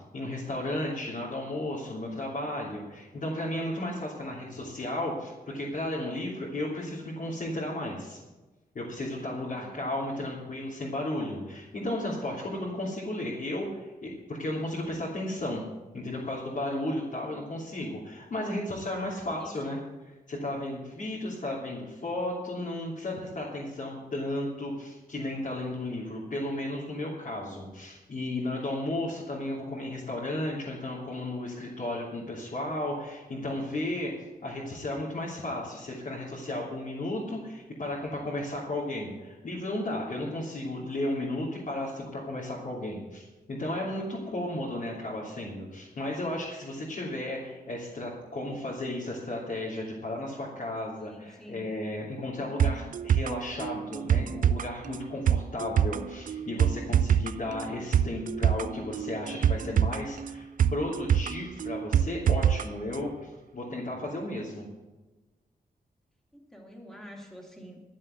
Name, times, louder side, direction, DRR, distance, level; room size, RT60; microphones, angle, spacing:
voice 1, 0.1-8.2 8.7-15.6 15.9-19.8 20.3-34.1 34.4-60.4 60.7-64.7, left 1 dB, 55° left, -6 dB, 3.1 m, -34 dB
voice 2, 18.9-19.8 51.0-51.7 66.3-67.8, equal, 5° left, 0 dB, 2.2 m, -48 dB
sound 1, 52.6-62.6 62.9-63.0, right 9 dB, 60° right, 0.4 m, -26 dB
12.5 x 7.6 x 8.0 m, 1.2 s
wide cardioid pair, 175°, 16 cm